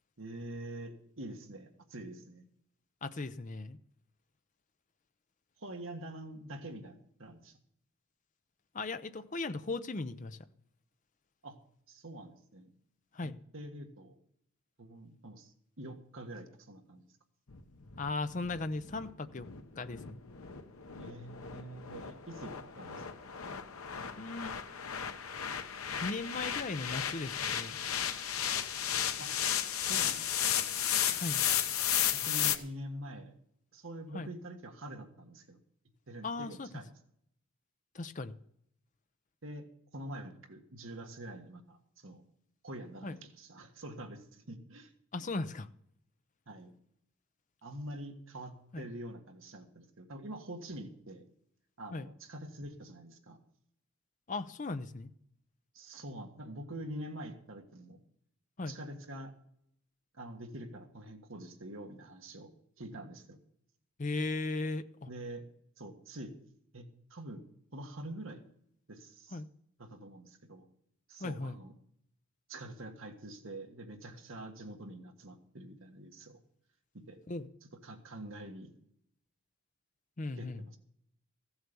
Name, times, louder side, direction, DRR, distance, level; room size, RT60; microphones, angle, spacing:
voice 1, 0.2-2.5 5.6-7.6 11.4-11.5 11.9-12.7 13.2-14.1 14.8-17.1 21.0-23.0 29.2-29.3 29.7-30.7 32.1-33.3 33.7-35.6 36.1-36.9 39.4-39.7 39.9-42.2 42.6-44.9 46.5-46.7 47.6-51.2 51.8-53.4 55.7-58.0 58.7-59.3 60.1-62.5 62.8-63.4 65.1-65.5 65.8-66.3 66.7-67.4 67.7-68.4 68.9-69.4 69.8-70.6 71.1-71.7 72.5-76.4 77.1-77.2 77.8-78.7 80.4-80.8, right 1 dB, 65° right, 5 dB, 1.6 m, -46 dB
voice 2, 3.0-3.8 8.7-10.4 13.1-13.4 18.0-19.5 19.8-20.2 24.2-24.6 26.0-27.8 31.1-31.4 34.1-34.3 36.2-36.7 37.9-38.3 43.0-43.2 45.1-45.7 48.7-48.9 51.9-52.1 54.3-55.1 58.6-58.7 64.0-65.1 69.3-69.5 71.2-71.6 77.3-77.5 80.2-80.6, left 3 dB, 35° left, 11 dB, 0.6 m, -37 dB
sound 1, 17.5-32.6, left 9 dB, 85° left, 1.0 m, -34 dB
15.5 x 8.0 x 6.8 m, 0.71 s
head